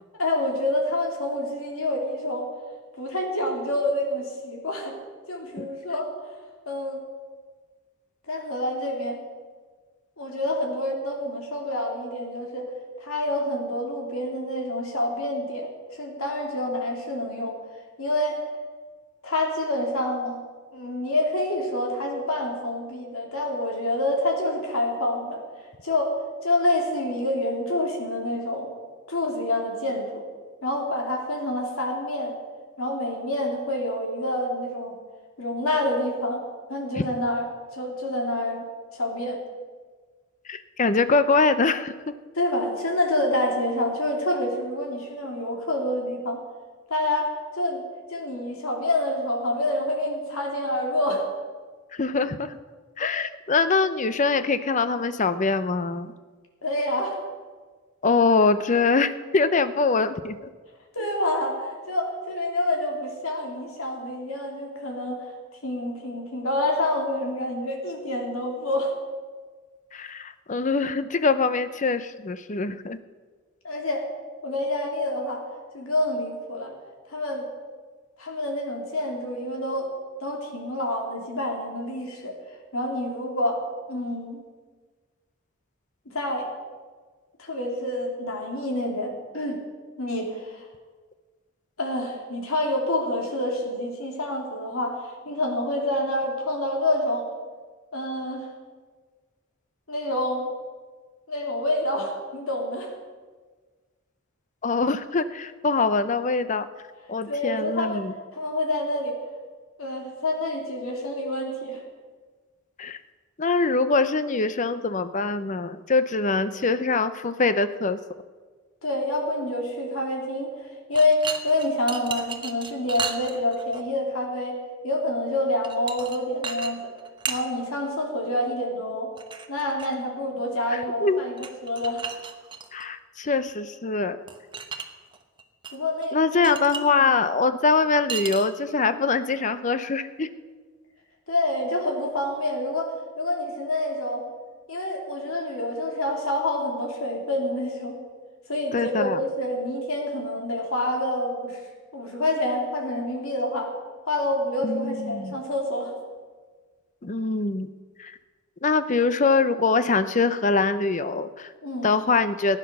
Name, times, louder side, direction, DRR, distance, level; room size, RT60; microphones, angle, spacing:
voice 1, 0.2-2.5 3.0-5.0 5.3-6.1 6.7-7.0 8.3-9.2 10.2-12.7 13.0-17.5 18.0-18.4 19.2-20.4 20.7-25.4 25.8-26.2 26.4-28.7 29.1-30.1 30.6-32.3 32.8-35.0 35.4-36.4 36.7-37.5 37.7-38.7 38.9-39.4 42.4-46.4 46.9-47.8 48.1-51.3 56.6-57.2 60.9-65.3 65.6-68.9 73.6-74.0 74.4-75.4 75.7-76.7 77.1-77.5 78.2-79.9 80.2-82.3 82.7-83.6 83.9-84.4 86.1-86.5 87.4-89.6 90.0-90.6 91.8-95.0 95.2-97.3 97.9-98.5 99.9-100.5 101.3-102.9 107.3-108.0 108.3-109.1 109.8-111.8 118.8-120.5 120.9-124.6 124.8-126.8 127.3-129.1 129.5-132.0 135.7-136.6 141.3-142.9 143.2-144.2 144.7-148.0 148.5-151.6 151.9-153.7 154.1-155.9 161.6-161.9, left 1 dB, 85° left, 1 dB, 2.8 m, -27 dB
voice 2, 40.5-41.9 52.0-52.6 53.0-56.1 58.0-60.4 69.9-73.0 104.6-106.7 107.1-108.1 112.8-113.0 113.4-118.0 130.7-131.3 132.7-134.2 136.1-140.3 148.7-149.2 154.6-155.4 157.0-157.7 158.0-158.2 158.6-161.5 161.8-162.6, left 4 dB, 35° left, 13 dB, 0.6 m, -23 dB
sound 1, 120.9-123.8 125.6-126.2 126.4-126.7 127.0-127.4 129.2-130.0 131.4-132.8 134.3-134.9 135.1-135.8 136.0-136.1 136.4-136.9 138.1-138.7, right 6 dB, 25° right, 0.9 m, -34 dB
15.5 x 9.8 x 6.7 m, 1.4 s
head